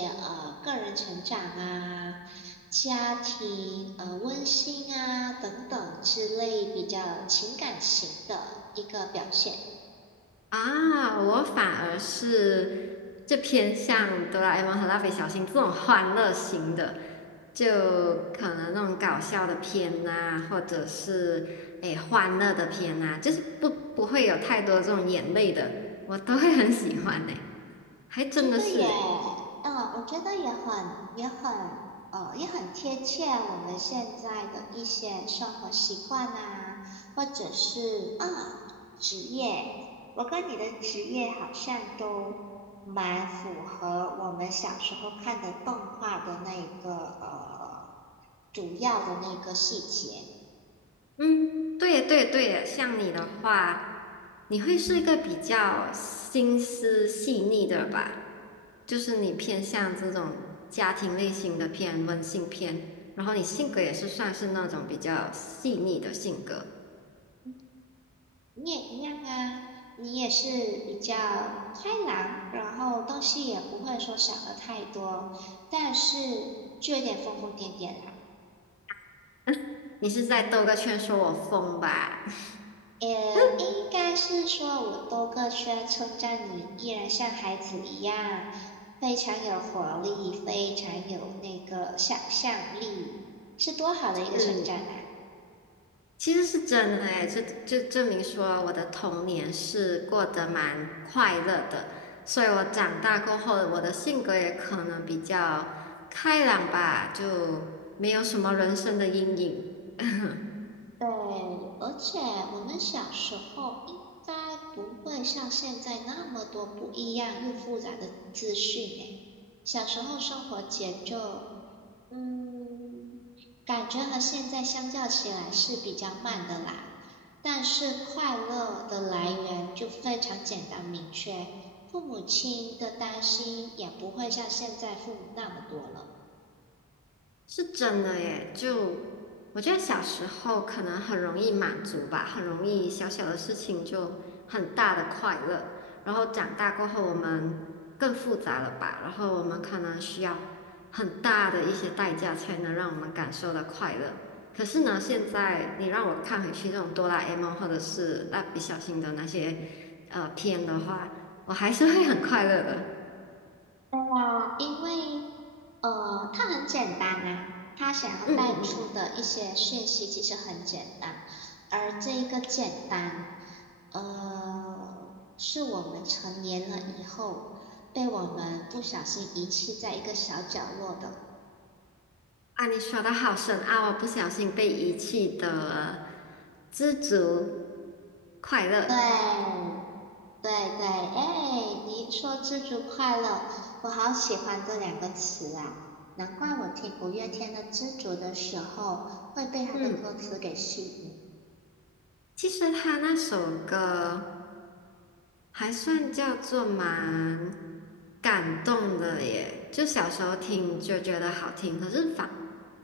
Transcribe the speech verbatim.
呃个人成长啊、家庭呃温馨啊等等之类比较情感型的一个表现。啊，我反而是就偏向哆啦 A 梦和蜡笔小新这种欢乐型的，就可能那种搞笑的片啊，或者是诶欢乐的片啊，就是不不会有太多这种眼泪的，我都会很喜欢呢、欸。还真的是、欸。嗯，我觉得也很也很呃也很贴切我们现在的一些生活习惯啊，或者是啊职业。我跟你的职业好像都蛮符合我们小时候看的动画的那个呃主要的那个细节。嗯，对对对，像你的话，你会是一个比较心思细腻的吧？就是你偏向这种家庭类型的片、温馨片，然后你性格也是算是那种比较细腻的性格。你也一样啊。你也是比较开朗，然后东西也不会说想的太多，但是就有点疯疯癫癫啦。你是在兜个圈说我疯吧？呃，应该是说我兜个圈称赞你依然像孩子一样，非常有活力，非常有那个想象力，是多好的一个称赞啊！其实是真的哎，就就证明说我的童年是过得蛮快乐的，所以我长大过后，我的性格也可能比较开朗吧，就没有什么人生的阴影。对，而且我们小时候应该不会像现在那么多不一样又复杂的资讯哎，小时候生活节奏，嗯。感觉和现在相较起来是比较慢的啦，但是快乐的来源就非常简单明确，父母亲的担心也不会像现在父母那么多了。是真的耶，就我觉得小时候可能很容易满足吧，很容易小小的事情就很大的快乐，然后长大过后我们更复杂了吧，然后我们可能需要很大的一些代价才能让我们感受到快乐。可是呢，现在你让我看回去这种哆啦 A 梦或者是蜡笔小新的那些呃片的话，我还是会很快乐的。对啊，因为呃它很简单啊，它想要带出的一些讯息其实很简单，而这一个简单，呃是我们成年了以后被我们不小心遗弃在一个小角落的。啊，你说的好深奥啊！不小心被遗弃的知足快乐。对，对对，哎，你说知足快乐，我好喜欢这两个词啊！难怪我听五月天的《知足》的时候会被他的歌词给吸引。嗯、其实他那首歌还算叫做蛮感动的耶，就小时候听就觉得好听，可是反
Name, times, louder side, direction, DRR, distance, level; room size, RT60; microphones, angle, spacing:
voice 1, 0.0-9.6 28.4-31.8 32.1-38.6 39.0-39.7 40.2-42.4 42.9-47.9 48.5-50.3 67.4-67.6 68.6-69.6 70.0-76.5 76.8-78.1 83.0-88.7 89.0-93.2 93.6-95.0 111.0-114.0 114.3-119.1 119.7-121.4 122.1-123.2 123.7-126.9 127.4-131.5 131.9-136.1 163.9-165.3 165.8-167.5 167.8-173.6 173.9-175.1 175.4-181.2 188.9-189.8 190.4-195.7 196.2-201.1, right 3 dB, 30° right, 4 dB, 0.6 m, -32 dB
voice 2, 10.5-12.9 13.3-17.2 17.6-25.7 26.1-27.4 28.1-29.0 51.2-53.8 54.5-58.2 58.9-60.5 60.7-62.8 63.2-66.7 79.5-79.6 80.0-82.5 83.3-83.5 94.3-94.7 96.2-107.7 108.0-109.6 110.0-110.4 137.5-139.0 139.5-144.2 144.5-145.6 146.1-147.6 148.0-150.5 150.9-154.2 154.5-161.1 161.5-162.9 168.3-168.8 182.6-186.2 186.8-187.5 188.4-188.9 199.7-200.0 202.4-204.2 205.5-207.6 208.2-212.3, left 5 dB, 75° left, 8 dB, 0.5 m, -27 dB
21.5 x 9.4 x 2.2 m, 2.2 s
head